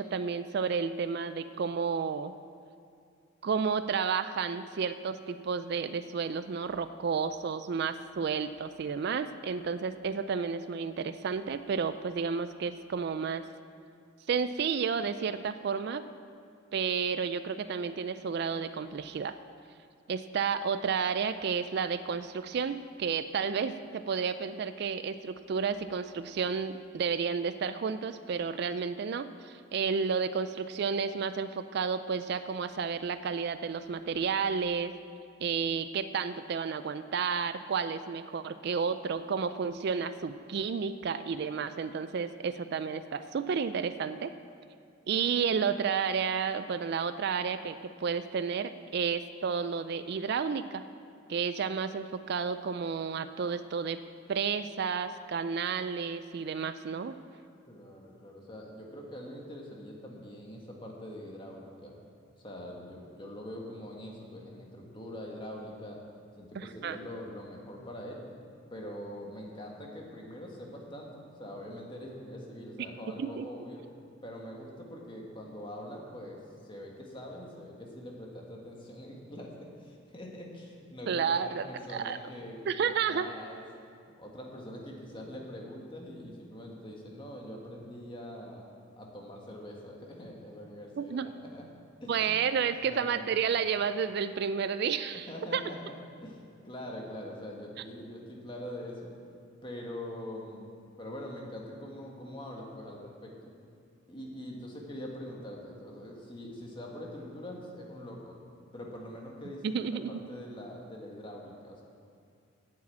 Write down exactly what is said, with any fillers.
también sobre el tema de cómo, cómo trabajan ciertos tipos de, de suelos, ¿no? Rocosos, más sueltos y demás. Entonces eso también es muy interesante, pero pues digamos que es como más sencillo de cierta forma, pero yo creo que también tiene su grado de complejidad. Está otra área que es la de construcción, que tal vez se podría pensar que estructuras y construcción deberían de estar juntos, pero realmente no. Eh, lo de construcción es más enfocado pues ya como a saber la calidad de los materiales, eh, qué tanto te van a aguantar, cuál es mejor que otro, cómo funciona su química y demás. Entonces eso también está súper interesante. Y el otra área, bueno, la otra área que, que puedes tener es todo lo de hidráulica, que es ya más enfocado como a todo esto de presas, canales y demás, ¿no? Claro, claro, o sea, yo creo que a mí me interesaría también esa parte de hidráulica. O sea, yo, yo lo veo como en eso, pues en estructura hidráulica, siento que sería lo, lo mejor para él. Pero me encanta que primero sepas tanto, o sea, obviamente eres ingeniero civil, o sea, no algo obvio. Pero me gusta porque cuando hablas, pues se ve que sabes y se ve que sí le prestaste atención en clase. No claro, claro. Que, que otras personas que quizás le preguntas y simplemente te dicen, no, yo aprendí a, a tomar cerveza en la universidad. Bueno, es que esa materia la llevas desde el primer día. Claro, claro, o sea, yo estoy, yo estoy clara de eso. Pero, pero bueno, me encanta cómo, cómo hablas pues, al respecto. Y, y entonces quería preguntarte, entonces, si, si se da por estructuras es un loco, pero por lo menos ¿qué dices de la parte de la, de la hidráulica? O sea,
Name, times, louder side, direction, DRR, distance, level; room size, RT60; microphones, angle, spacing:
voice 1, 0.0-2.3 3.4-13.4 14.3-16.0 16.7-19.4 20.1-34.9 35.4-44.3 45.1-50.8 51.3-54.0 54.3-57.1 66.5-67.0 73.2-73.5 81.1-81.7 81.9-82.2 82.7-83.3 91.0-91.3 92.1-95.6 109.6-110.1, right 6 dB, 50° right, 12 dB, 0.3 m, -31 dB
voice 2, 57.7-61.9 62.4-66.0 66.4-68.2 68.7-73.8 74.2-82.7 83.1-83.6 84.2-88.7 88.9-91.7 92.0-92.5 92.8-93.3 95.3-99.1 99.6-100.7 101.0-103.5 104.1-108.4 108.7-111.8, left 1 dB, 25° left, -1 dB, 1.6 m, -43 dB
8.6 x 8.2 x 8.6 m, 2.4 s
head